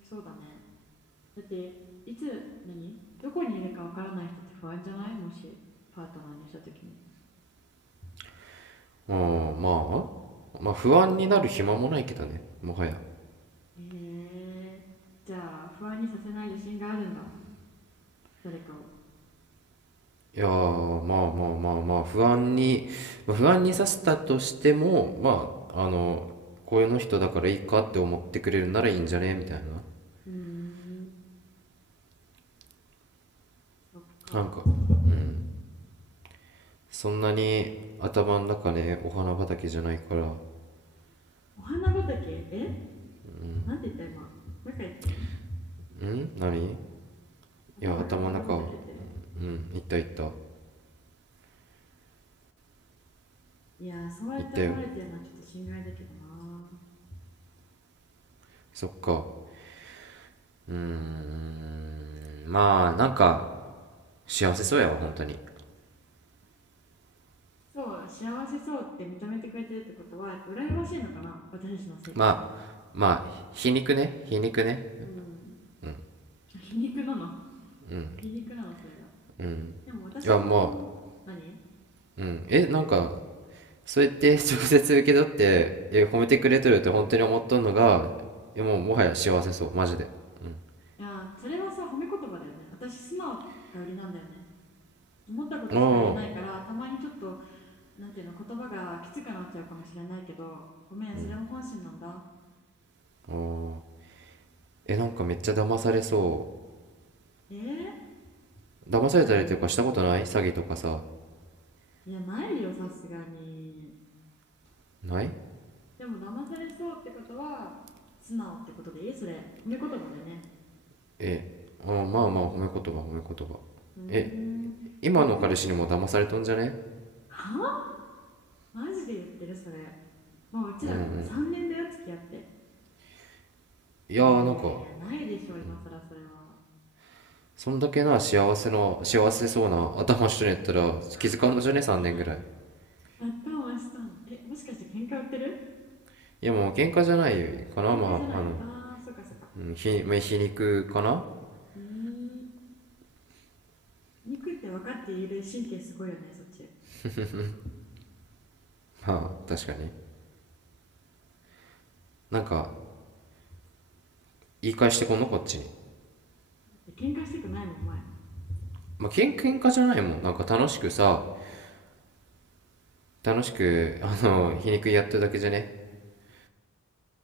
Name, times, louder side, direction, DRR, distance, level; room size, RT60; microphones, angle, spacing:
voice 1, 0.1-0.6 1.5-1.7 2.1-5.5 5.9-6.9 8.0-8.1 13.7-14.8 15.3-17.3 18.4-18.9 30.2-31.2 33.9-35.3 41.6-42.8 43.5-45.6 47.8-49.4 53.8-56.8 67.7-72.5 75.0-75.5 76.5-77.3 78.1-79.1 79.9-80.9 81.3-81.6 91.0-93.4 93.7-94.5 95.3-100.6 100.9-102.2 107.5-107.9 109.2-109.7 112.1-113.9 116.0-117.7 118.2-118.6 118.8-120.4 124.0-124.7 125.1-125.5 127.3-127.8 128.7-129.9 130.5-132.4 134.1-136.6 141.1-141.4 142.0-142.2 143.2-145.5 147.9-149.3 151.7-152.5 154.2-156.4 157.3-157.8 167.0-168.0 168.4-169.0, left 1 dB, 25° left, 0 dB, 1.0 m, -36 dB
voice 2, 9.1-10.1 10.6-13.0 20.3-25.5 25.7-26.2 26.7-28.2 28.4-29.8 34.3-34.6 36.9-37.7 38.0-40.4 43.4-43.7 45.9-46.8 47.8-48.7 49.4-50.3 54.6-54.8 58.8-59.2 59.6-60.2 60.7-63.4 64.3-65.4 72.2-72.7 72.9-74.8 75.8-76.0 77.9-78.1 79.4-79.7 80.2-80.7 82.2-83.2 83.9-88.1 88.6-90.1 90.4-90.6 95.7-96.2 101.1-101.3 103.3-103.8 104.9-106.4 108.9-111.0 115.0-115.3 121.2-121.4 121.8-123.6 124.1-124.3 125.0-126.7 130.8-131.3 134.1-134.8 137.7-142.4 146.4-148.6 149.6-151.2 156.9-157.5 159.0-159.9 162.3-162.7 164.6-165.7 169.0-171.2 171.4-171.7 173.2-175.7, right 3 dB, 50° right, 6 dB, 0.5 m, -25 dB
29.0 x 13.0 x 2.2 m, 1.5 s
head